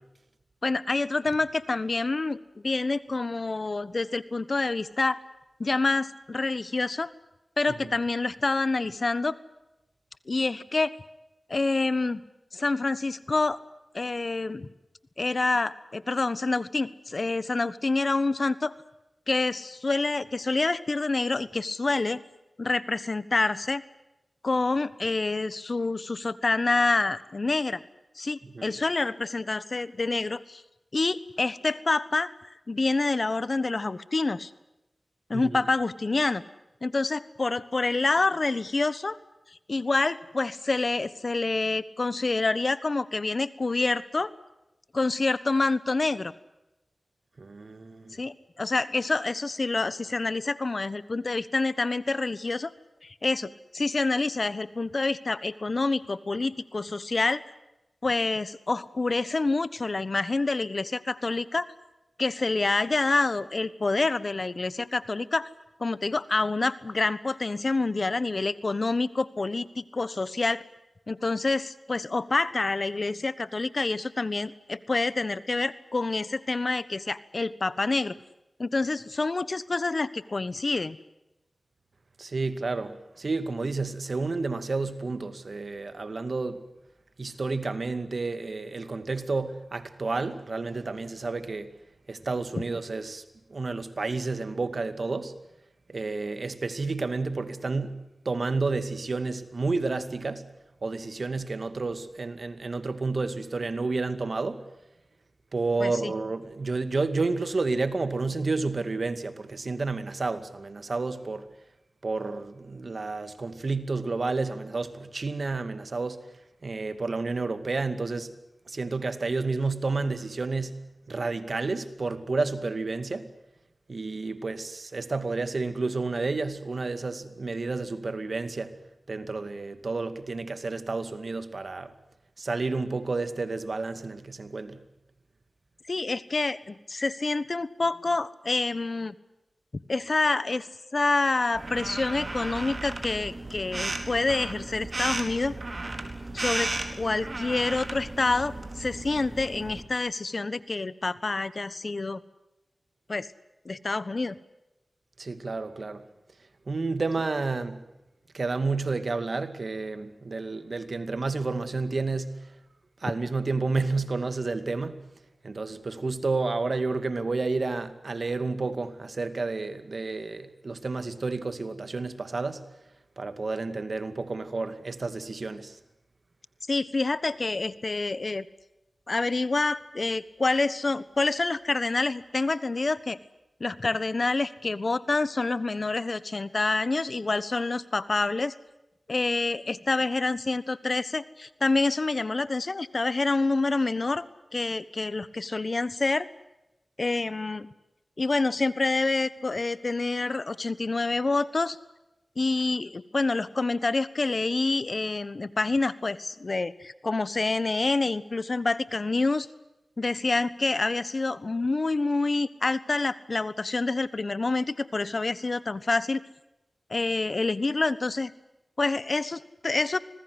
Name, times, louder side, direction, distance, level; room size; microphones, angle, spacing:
voice 1, 0.6-2.4 2.6-5.2 5.6-7.1 7.6-9.4 10.3-10.9 11.5-12.3 12.5-13.6 13.9-14.7 15.2-18.7 19.3-22.2 22.6-23.8 24.4-27.8 28.2-30.6 30.9-32.3 32.7-34.5 35.3-36.4 36.8-39.2 39.7-44.3 44.9-46.3 48.1-52.7 53.0-57.4 58.0-61.7 62.2-65.5 65.8-70.6 71.1-78.2 78.6-81.0 92.5-92.6 105.8-106.1 135.9-139.1 139.9-145.6 146.3-152.2 153.1-153.3 153.6-154.4 176.7-178.4 179.1-183.2 183.6-188.5 189.1-194.3 194.5-196.3 197.0-197.7 198.2-201.8 202.4-209.5 210.0-216.2 216.9-218.3 218.8-220.0, left 3 dB, 60° left, 1.3 m, -27 dB
voice 2, 28.4-28.8 35.3-35.7 47.4-48.2 82.2-86.6 87.2-91.7 92.1-93.2 93.5-95.3 95.9-98.0 98.3-100.4 100.8-104.6 105.5-111.5 112.0-116.2 116.6-118.3 118.7-120.8 121.1-123.3 123.9-128.7 129.1-131.9 132.4-134.8 155.2-156.0 156.7-157.8 158.3-162.3 163.0-165.0 165.4-172.6 173.2-175.8, right 3 dB, 70° right, 2.3 m, -30 dB
sound 1, 141.5-149.8, right 2 dB, 50° right, 4.3 m, -35 dB
26.0 x 20.0 x 8.1 m
cardioid pair, 40°, 0 cm